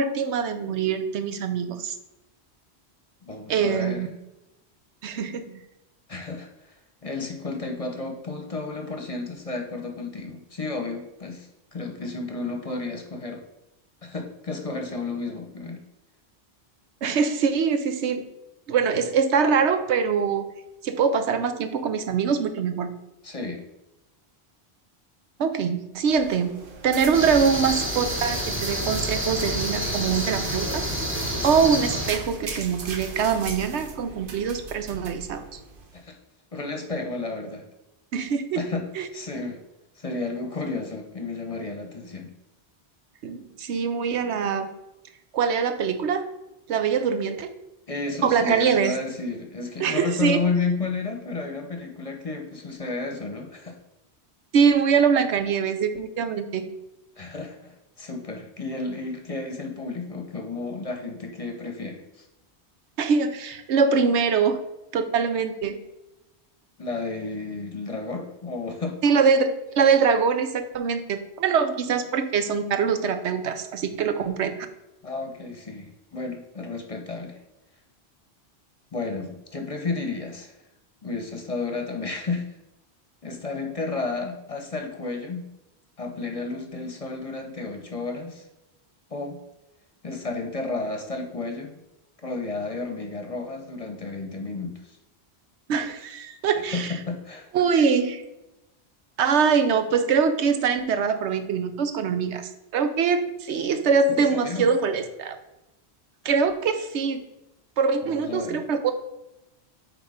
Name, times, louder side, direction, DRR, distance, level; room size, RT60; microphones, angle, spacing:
voice 1, 0.0-1.9 3.5-4.1 5.0-5.6 17.0-18.3 18.7-20.5 20.8-22.9 25.4-30.8 31.4-35.6 38.1-38.6 39.0-39.1 43.2-44.7 45.3-46.3 46.7-47.5 48.2-49.0 49.8-50.4 54.5-56.7 63.0-64.6 64.9-65.8 69.0-74.7 95.7-96.9 97.5-98.2 99.2-105.4 106.2-107.3 107.8-108.9, right 6 dB, 85° right, 9 dB, 1.0 m, -23 dB
voice 2, 3.2-4.0 6.1-6.7 7.0-13.4 14.0-15.8 23.2-23.7 35.9-36.2 36.5-37.6 38.5-38.9 39.1-39.6 39.9-42.3 47.9-53.8 57.2-62.2 66.8-69.0 75.0-77.4 78.9-80.6 81.0-82.5 83.2-85.5 86.0-88.4 89.1-89.4 90.0-91.8 92.2-95.0 96.7-97.5 104.1-104.7 108.0-108.6, left 3 dB, 35° left, 3 dB, 0.9 m, -32 dB
sound 1, 26.0-36.0, right 3 dB, 55° right, 0.9 m, -38 dB
sound 2, 27.1-32.1, equal, 10° right, 0.8 m, -28 dB
8.2 x 3.3 x 4.9 m, 0.94 s
omnidirectional pair, 1.1 m